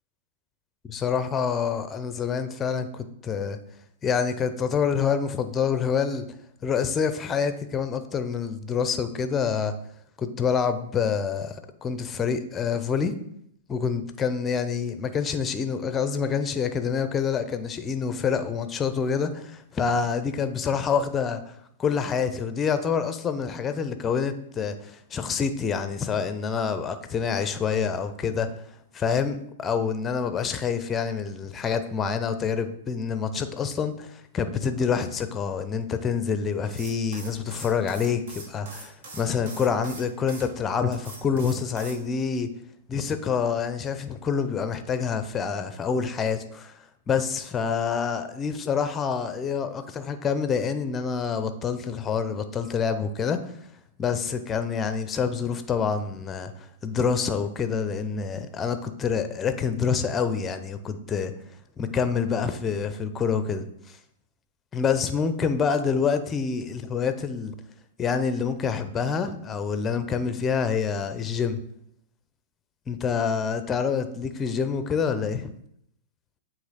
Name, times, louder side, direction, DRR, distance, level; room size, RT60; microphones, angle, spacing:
voice 1, 0.9-3.6 4.0-6.3 6.6-9.7 10.2-11.5 11.8-13.1 13.7-21.5 21.8-28.5 28.9-42.5 42.9-46.7 47.1-53.5 54.0-56.5 56.8-61.3 61.8-63.7 64.7-67.5 68.0-71.6 72.9-75.5, left 6 dB, 20° left, 10 dB, 0.6 m, -27 dB
sound 1, 36.6-40.5 40.9-42.0, right 3 dB, 60° right, 1.4 m, -43 dB
7.8 x 3.0 x 4.2 m, 0.71 s
hypercardioid pair, 110°, 0 cm